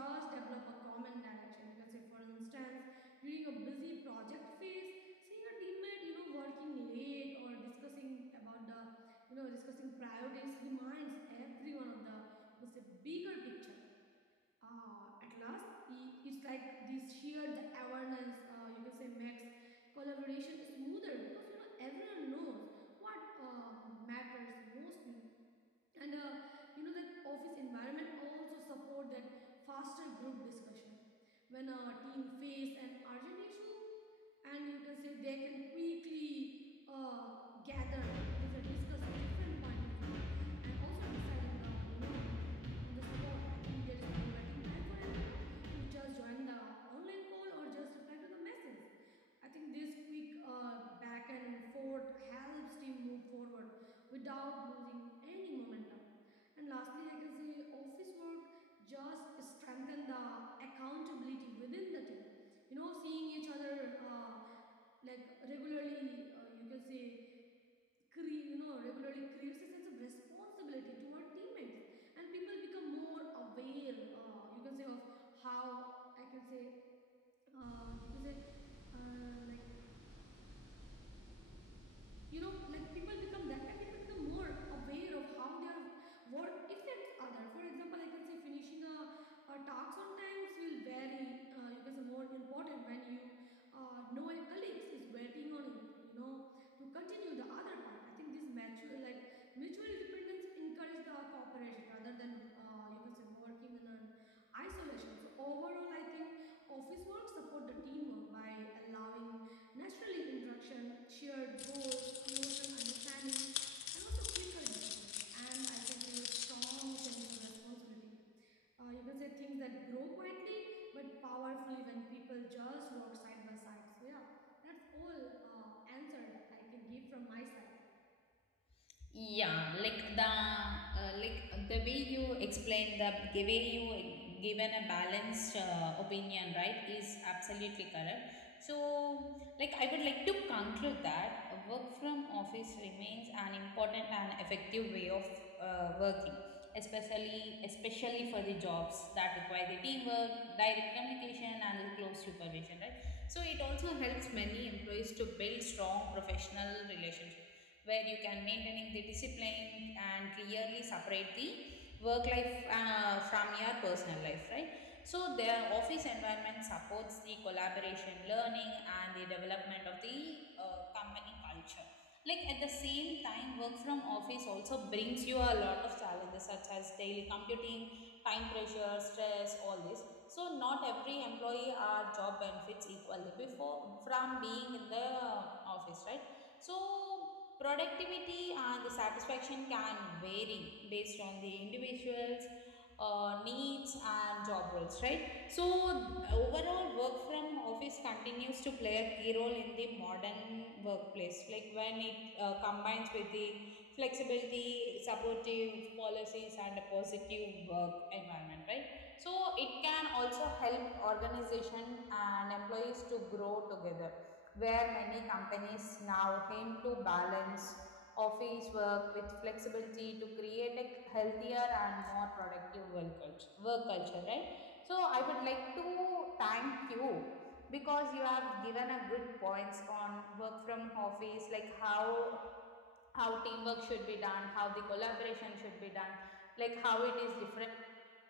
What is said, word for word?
First, develop a common direction. Let's say, for instance, during a busy project phase, seeing a teammate, you know, working late or discussing about the, you know, discussing priorities reminds everyone of the, let's say, bigger picture. Uh, at last, it's like this shared awareness, uh, you can say, makes collaboration smoother because, you know, everyone knows what uh, matters mostly. And uh, you know, that office environment also support that faster group discussion. When a team face an urgent issue, and you can say they can quickly uh, gather to discuss a different point of view, and also decide on the, you know, on the spot. I think there is no waiting time for everyone to just join the online call or just reply to the message. I think this quick uh, back and forth helps team move forward without losing any momentum. And lastly, I can say office work just strengthen the accountability within the team. You know, seeing each other uh, like regularly, uh, you can say, cre you know, regularly creates a sense of responsibility toward teammates, and people become more aware. Uh, you can say of how I can say, uh, you can say, uh, like you know, like people become that, and people become more aware of how their work affects other. For example, I can say finishing a, a task on time will very, uh, you can say, more important when you uh, know a colleague is waiting on it, you know, to continue the other part. I think this mutual, like mutual dependence encourages the cooperation rather than uh, you can say working in an isolation. So overall, I think office work support the teamwork by allowing natural interaction, shared goals, emotional understanding, and also quicker decisions. And I can say a strong sense of responsibility. Uh, you can say things that grow quietly but powerfully when people just work side by side. So yeah, that's all uh, answer I can give from my side. Yeah, like the uh, like the way you explained, the the way you given a balanced uh, opinion, right, is absolutely correct. So, like I would like to conclude that work from office remains an important and effective way of uh, working, especially especially for the jobs that require the teamwork, direct communication, and the close supervision, right? So it also helps many employees to build strong professional relationships, where you can maintaining the discipline and clearly separate the work life uh, from your personal life, right? So their office environment supports the collaboration, learning, and the development of the uh, company culture. Like at the same time, work from office also brings you a lot of challenges such as daily commuting, time pressure, stress, all this. So not every employee are job benefits equally before from being in the office, right? So productivity and the satisfaction can vary based on the individual's uh, needs and job roles, right? So overall, work from office continues to play a key role in the modern workplace, like when it uh, combines with the flexibility, supportive policies, and a positive work environment, right? So it can also help organization and employees to grow together, where many companies now aim to balance office work with flexibility to create a healthier and more productive work culture, work culture, right? So I would like to thank you because you have given a good points on work from office, like how how teamwork should be done, how the collaboration should be done, like how it is different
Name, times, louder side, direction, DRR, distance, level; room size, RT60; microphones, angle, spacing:
voice 1, 0.0-12.2 12.6-13.8 14.6-25.2 25.9-31.0 31.3-33.8 34.4-36.5 36.9-42.4 42.8-58.4 58.8-62.3 62.7-64.6 65.0-67.2 68.1-75.8 76.2-76.7 77.5-78.6 78.9-79.6 82.3-118.1 118.4-124.3 124.6-127.7, right 1 dB, 60° right, 1 dB, 0.8 m, -49 dB
sound 1, 37.7-45.8, left 1 dB, 85° right, 1.4 m, -43 dB
sound 2, 77.6-84.8, equal, 40° right, 2.0 m, -55 dB
sound 3, 111.6-117.6, left 11 dB, 90° left, 0.4 m, -45 dB
voice 2, 129.1-139.3 139.6-145.3 145.6-146.4 146.7-157.3 157.8-161.6 162.0-171.9 172.2-180.0 180.3-186.2 186.6-187.3 187.6-203.6 204.0-208.8 209.2-214.1 214.5-217.7 218.2-227.2 227.7-232.4 233.1-237.7, left 4 dB, 30° left, 5 dB, 0.4 m, -40 dB
6.5 x 6.1 x 4.4 m, 2.1 s
head